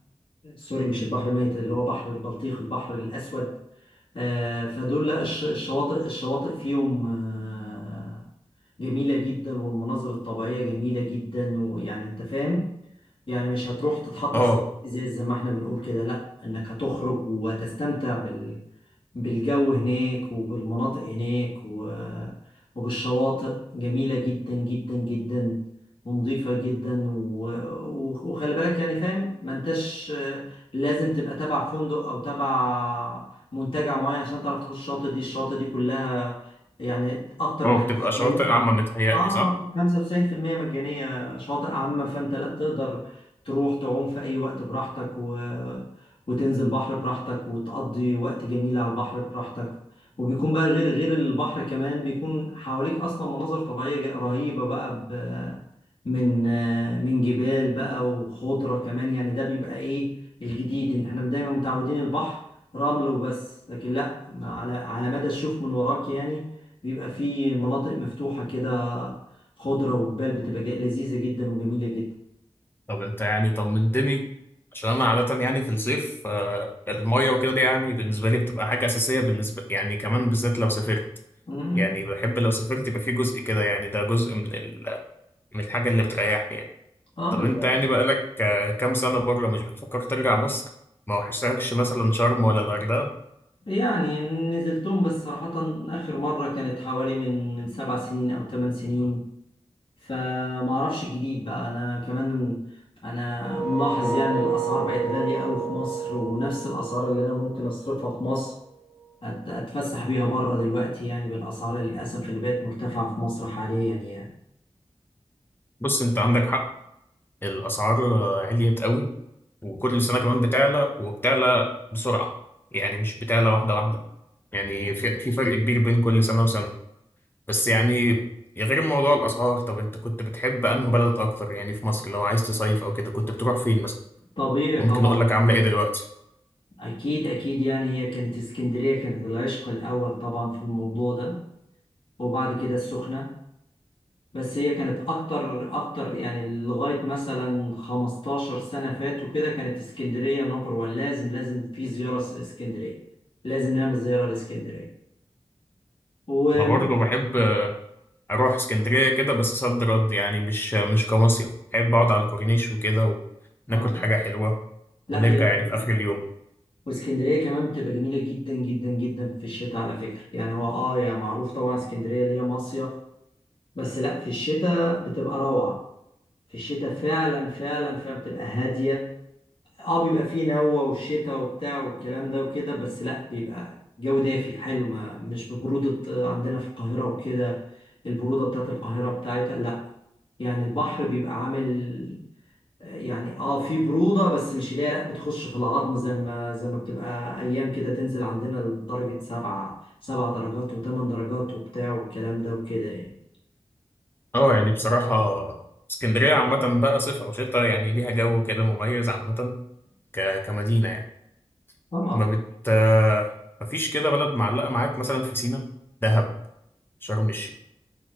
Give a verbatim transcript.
سوري مش البحر الميت، اللي هو بحر البلطيق، البحر الأسود. آه، فدول لا، الش- الشواطئ الشواطئ فيهم آه، جميلة جدا، والمناظر الطبيعية جميلة جدا، ويعني انت فاهم، يعني مش هتروح تتحط في اه. ازاز زي ما احنا بنقول كده، لا، انك هتخرج وتستمتع بال... بالجو هناك وبالمناطق هناك و... وبالشواطئ جميلة جدا جدا جدا، ونظيفة جدا و... و- وخلي بالك يعني فاهم، ما انتش آه، لازم تبقى تبع فندق او تبع منتجع معين عشان تعرف تخش الشاطئ دي. الشاطئ دي كلها يعني اكتر اه، من بتبقى شواطئ تسعين، عامة متهيألي، اه صح؟ اه خمسة وتسعين في المية مجانية شواطئ عامة، فانت لا تقدر تروح تعوم في اي وقت براحتك و... وتنزل بحر براحتك وتقضي وقت جميل على البحر براحتك. وبيكون بقى غير غير البحر كمان، بيكون حواليك اصلا مناظر طبيعية رهيبة بقى ب... من من جبال بقى وخضرة كمان. يعني ده بيبقى ايه الجديد، ان احنا دايما متعودين البحر رمل وبس، لكن لا، على على مدى الشوف من وراك يعني بيبقى في مناطق مفتوحة كده، خضرة وجبال، بتبقى جا- لذيذة جدا وجميلة جدا. طب انت يعني طمنتني، عشان انا عادة يعني في الصيف آه، المية وكده يعني بالنسبة لي بتبقى حاجة أساسية بالنسبة، يعني كمان بالذات لو سافرت. مم. يعني بحب لو سافرت يبقى في جزء كده، يعني ده جزء من ال- من الحاجة اللي بتريحني يعني. اه طب انت بالظبط. يعني بقالك آه، كام سنة بره، مش بتفكر ترجع مصر؟ ما وحشتكش مثلا شرم ولا الغردقة؟ يعني نزلتهم بس صراحة آخر مرة كانت حوالي من من سبع سنين أو ثمان سنين، فما اعرفش الجديد بقى. انا كمان انا ملاحظ يعني الاسعار بقت غالية قوي في مصر، ونفس الاسعار اللي انا ممكن اصرفها في مصر أت- اتفسح بيها بره دلوقتي، يعني بالاسعار للاسف اللي بقت مرتفعة في مصر حاليا يعني. بص انت عندك حق، الأسعار آه، عليت قوي، وكل سنة كمان بتعلى وبتعلى بسرعة، يعني مش بتعلى واحدة واحدة. يعني في في فرق كبير بين كل سنة وسنة. بس يعني غير موضوع الأسعار، طب أنت كنت بتحب أنهي بلد أكتر يعني في مصر؟ لو عايز تصيف أو كده كنت بتروح فين مثلا؟ طبيعي ممكن أقول لك طبعا. عاملة إيه دلوقتي. اكيد اكيد، يعني هي كانت اسكندرية كانت العشق الاول طبعا في الموضوع ده، وبعد كده السخنة. بس هي كانت اكتر اكتر يعني لغايه مثلا خمستاشر سنه فاتوا كده، كانت اسكندريه نمبر وان، لازم لازم في زياره اسكندريه، لازم نعمل زياره لاسكندريه. و فبرضه بحب أروح اسكندرية كده، بس صد رد يعني، مش مش كمصيف. بحب أقعد على الكورنيش وكده، وناكل اه حاجة حلوة لا ونرجع هي، يعني في آخر اليوم. واسكندريه كمان بتبقى جميله جدا جدا جدا في الشتاء على فكره. يعني هو اه يعني معروف طبعا اسكندريه اللي هي مصيف، بس لا، في الشتاء بتبقى روعه. في الشتاء فعلا فعلا فعلا بتبقى هاديه. اه بيبقى فيه نوة والشتاء وبتاع والكلام ده وكده، بس لا، بيبقى جو دافي حلو، ما مش ببرودة عندنا في القاهرة وكده، البرودة بتاعت القاهرة بتاعتها لا. يعني البحر بيبقى عامل يعني اه في برودة، بس مش اللي هي لا بتخش في العظم، زي ما زي ما بتبقى ايام كده تنزل عندنا لدرجة سبعة سبع درجات وثمان درجات وبتاع والكلام ده وكده يعني. اه يعني بصراحة اسكندرية عامة بقى صيف أو شتاء يعني ليها جو كده مميز عامة، ك- كمدينة يعني. ما طبعا. بت مفيش كده بلد معلقة معاك مثلا في سينا؟ دهب، شرم الشيخ؟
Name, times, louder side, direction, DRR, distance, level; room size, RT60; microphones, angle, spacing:
voice 1, 0.4-3.6 4.1-8.2 8.8-12.7 13.3-14.4 14.8-18.6 19.1-22.3 22.8-25.6 26.0-36.5 36.8-37.8 38.2-38.5 39.1-49.7 50.2-55.6 56.0-60.1 60.4-62.4 62.7-66.5 66.8-69.2 69.6-72.1 81.5-82.0 87.2-87.8 93.6-99.2 100.0-102.6 103.0-108.5 109.2-114.3 134.4-135.2 135.4-135.5 136.8-141.4 142.2-143.3 144.3-153.0 153.4-154.9 156.3-156.8 163.7-164.0 165.1-165.8 166.9-173.0 173.8-175.8 176.5-179.1 179.8-189.8 190.4-192.2 192.8-203.1 211.9-212.2, left 1 dB, 55° left, -6 dB, 2.1 m, -27 dB
voice 2, 37.6-39.4 72.9-74.2 74.7-81.0 81.7-85.0 85.5-86.6 87.4-90.6 91.1-93.1 115.8-116.7 117.4-119.1 119.6-122.3 122.7-124.0 124.5-126.7 127.5-128.2 128.6-134.0 134.8-136.0 156.6-157.7 158.3-163.2 163.7-164.6 165.1-166.2 204.3-205.6 206.0-209.5 210.1-211.0 212.1-212.4 212.6-213.3 213.7-215.6 216.0-216.3 217.0-217.5, equal, 20° left, 2 dB, 1.1 m, -23 dB
sound 1, 103.4-108.2, right 5 dB, 55° right, 1.9 m, -30 dB
4.7 x 4.1 x 4.8 m, 0.78 s
wide cardioid pair, 45°, 11 cm